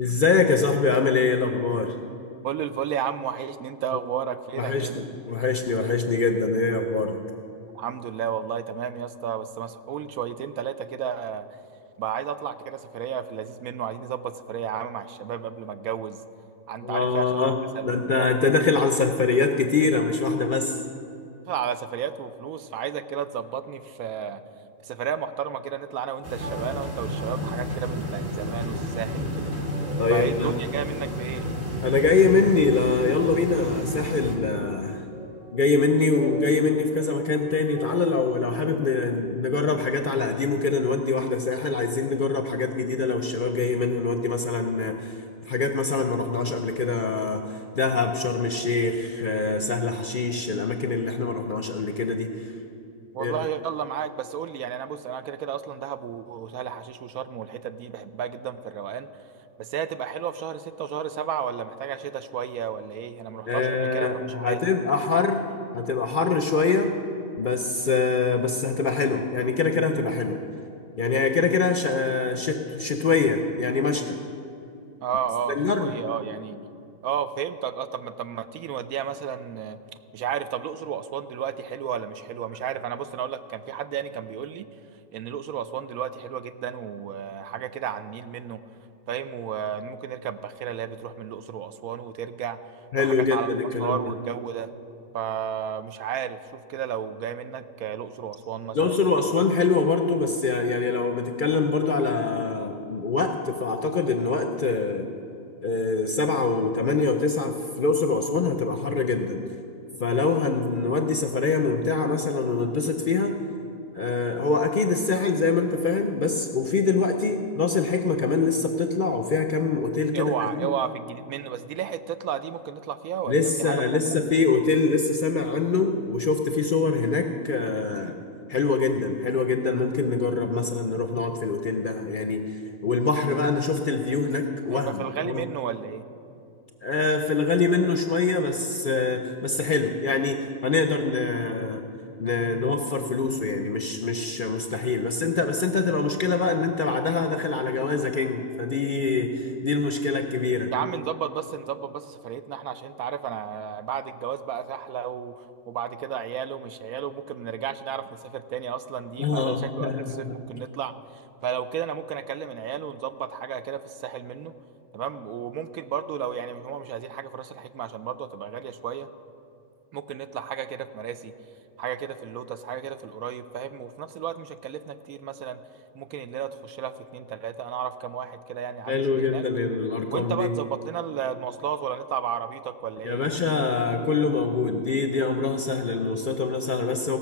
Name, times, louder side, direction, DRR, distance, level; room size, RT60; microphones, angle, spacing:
voice 1, 0.0-1.9 4.6-7.2 16.8-17.6 17.8-20.8 30.0-30.5 31.8-35.0 35.5-45.1 45.5-52.5 53.2-53.4 63.5-65.4 65.7-66.9 67.4-70.4 71.0-74.2 75.5-75.9 92.9-94.1 98.7-105.1 105.6-109.5 110.0-113.4 113.9-120.7 123.3-128.2 128.5-132.5 132.8-135.4 136.8-141.8 142.2-150.7 159.2-160.3 178.9-180.5 183.0-187.2, left 4 dB, 55° left, 5 dB, 0.5 m, -24 dB
voice 2, 2.4-5.0 7.7-11.5 12.0-16.2 16.7-18.3 21.5-24.4 24.8-29.5 30.1-31.5 53.1-59.1 59.6-64.1 64.4-64.6 75.0-76.6 77.0-79.8 80.1-84.7 85.1-88.6 89.1-92.6 93.0-93.5 93.8-94.7 95.1-99.0 120.1-123.9 134.7-136.0 150.7-164.5 164.9-169.1 169.9-171.3 171.8-175.6 175.9-179.4 180.1-183.2, right 9 dB, 90° right, 12 dB, 1.0 m, -32 dB
sound 1, 26.2-34.4, equal, 50° right, 1.9 m, -31 dB
sound 2, 26.4-38.7, right 3 dB, 70° right, 1.8 m, -42 dB
17.0 x 6.9 x 5.8 m, 2.7 s
omnidirectional pair, 1.5 m